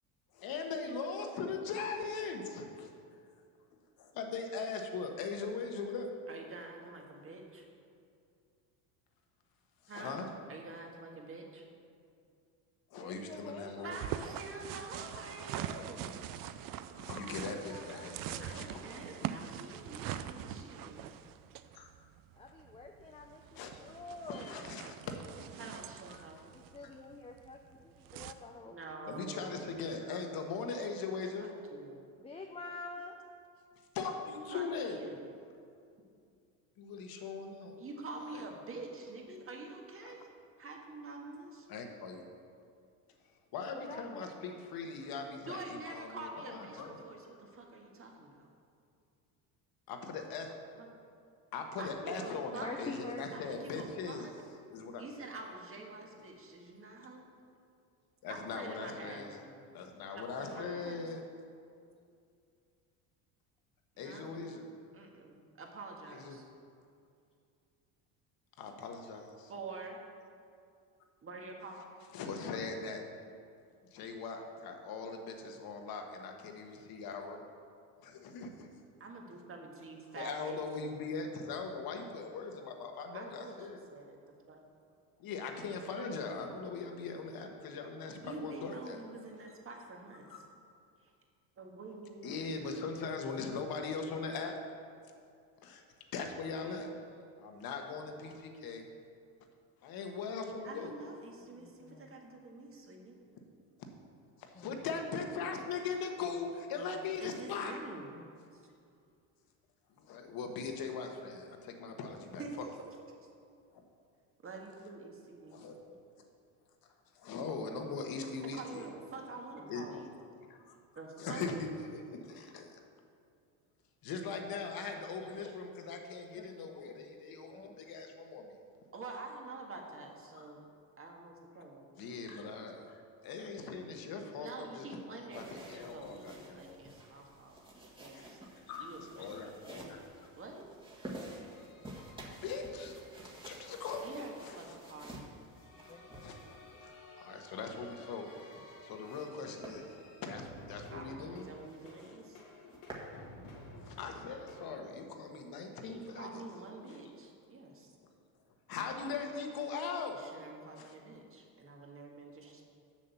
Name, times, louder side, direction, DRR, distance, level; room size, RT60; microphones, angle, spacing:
voice 1, 0.4-2.9 4.0-6.1 9.9-10.3 12.9-14.0 16.9-19.3 21.7-21.9 23.5-23.8 24.2-25.0 25.4-25.6 26.1-26.2 26.8-26.9 29.1-31.5 33.9-35.0 36.8-37.7 38.3-38.4 40.0-40.1 41.7-42.2 43.5-47.1 49.9-50.5 51.5-54.3 54.7-55.1 58.2-59.4 59.7-61.2 64.0-64.6 66.1-66.3 68.6-69.5 72.1-73.0 73.9-77.4 78.0-78.7 80.1-83.8 85.2-89.0 90.3-90.4 92.2-94.5 95.6-95.8 96.1-96.9 97.4-98.9 99.8-100.9 104.4-107.8 110.0-112.4 115.5-115.8 117.1-118.8 119.7-119.9 120.5-120.7 121.2-122.8 124.0-128.5 130.3-130.5 132.0-133.0 133.2-136.8 138.1-138.2 138.7-140.0 142.3-144.2 144.4-144.8 146.2-146.4 146.8-146.9 147.2-148.3 148.8-149.9 150.2-151.5 152.0-152.2 153.8-156.4 158.7-160.2 160.8-160.9, left 4 dB, 55° left, 4 dB, 1.4 m, -40 dB
voice 2, 6.3-7.6 9.9-10.2 10.5-11.6 13.8-16.2 18.4-21.1 25.6-26.5 28.6-29.6 31.4-32.0 34.5-35.2 37.8-40.3 40.6-41.7 45.4-48.5 50.8-50.9 51.8-52.8 53.3-54.3 55.0-57.2 58.3-59.6 60.1-61.0 63.9-64.5 64.9-66.4 69.5-70.0 71.2-71.8 79.0-80.6 83.1-84.2 84.5-84.7 88.2-90.4 91.0-91.1 91.6-92.4 96.4-96.8 100.6-103.1 107.2-108.1 108.5-108.7 112.4-112.9 114.4-115.6 118.4-120.1 120.9-121.5 128.9-130.6 131.0-131.8 134.4-137.6 138.0-138.4 138.8-139.5 140.4-140.9 144.0-145.3 150.9-152.4 155.8-157.9 160.1-162.7, right 3 dB, 30° right, 1 dB, 1.7 m, -47 dB
voice 3, 12.9-14.3 17.5-18.5 22.4-24.6 26.5-28.8 32.2-33.2 43.7-44.5 52.6-53.2 101.6-102.1 104.5-104.8 106.2-106.3 106.7-106.9 108.1-108.3 125.4-125.5 126.4-126.5 126.9-127.0 127.5-127.8 145.9-146.8, left 3 dB, 15° left, 3 dB, 0.5 m, -47 dB
sound 1, 13.9-28.3, right 11 dB, 55° right, 0.5 m, -43 dB
sound 2, 135.3-147.0 148.3-149.3 149.6-149.8 150.3-150.5 150.9-151.0 151.2-151.3 151.6-152.1 152.5-153.1, right 1 dB, 10° right, 1.8 m, -50 dB
sound 3, 141.5-143.7 145.5-154.7, left 2 dB, 80° left, 1.8 m, -54 dB
7.4 x 6.6 x 7.0 m, 2.4 s
supercardioid pair, 100°, 42 cm